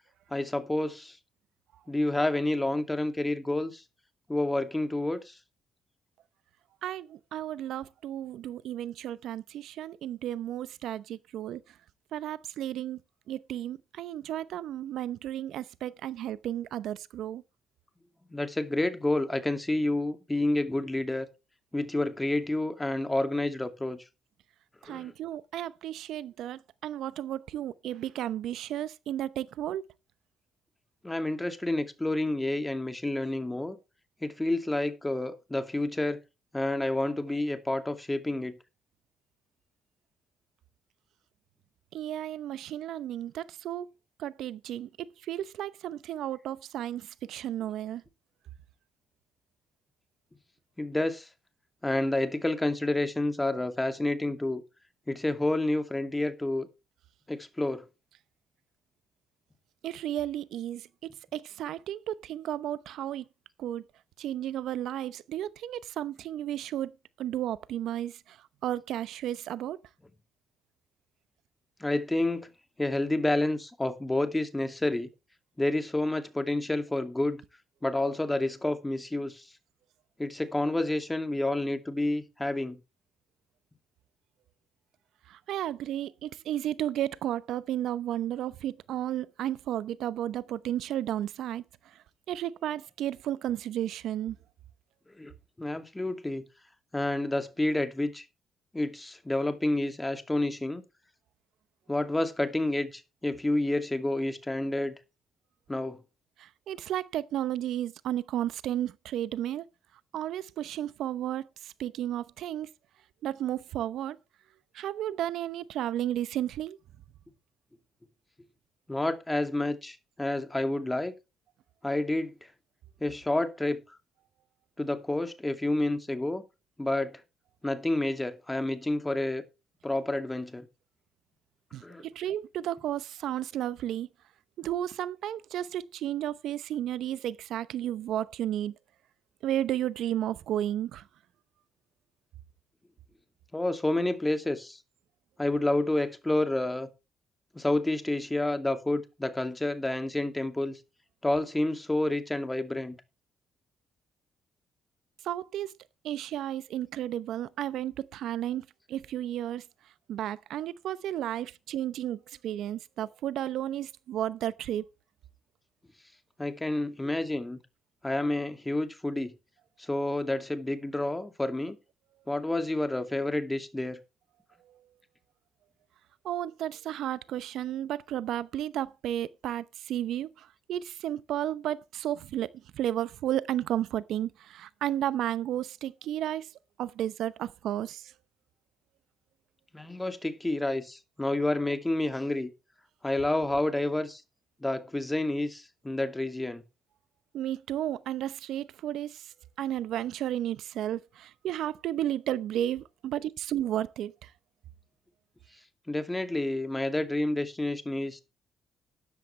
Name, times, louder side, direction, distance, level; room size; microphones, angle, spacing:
voice 1, 0.3-1.2 1.9-3.8 4.3-5.4 18.3-21.3 21.7-24.0 24.9-25.1 31.0-33.8 34.2-36.2 36.5-38.6 50.8-51.3 51.8-54.6 55.1-56.7 57.3-57.8 71.8-72.5 72.8-75.1 75.6-77.4 77.8-79.5 80.2-82.8 95.2-95.3 95.6-96.4 96.9-98.2 98.7-100.8 101.9-105.0 105.7-106.0 118.9-121.1 121.8-122.5 123.0-123.8 124.8-126.4 126.8-127.1 127.6-129.4 129.8-130.7 131.8-132.0 143.5-144.8 145.4-146.9 147.5-150.8 151.2-153.0 166.4-167.6 168.0-169.3 169.8-171.8 172.3-174.0 189.7-192.5 193.0-194.2 194.6-196.6 205.9-208.2, left 1 dB, 15° left, 2.3 m, -29 dB
voice 2, 6.8-11.6 12.1-13.0 13.3-17.4 24.8-29.8 41.9-43.9 44.2-48.0 59.8-63.2 63.6-63.8 64.2-66.9 67.2-68.4 68.6-69.8 85.3-92.0 92.3-94.4 106.4-109.6 110.1-112.7 113.2-114.2 114.7-116.8 131.7-134.1 134.6-138.7 139.4-141.1 155.2-155.7 156.0-159.6 160.1-164.9 176.2-186.5 186.8-188.1 197.3-204.3, right 12 dB, 80° right, 0.8 m, -33 dB
13.0 x 10.5 x 3.3 m
cardioid pair, 90°, 0 cm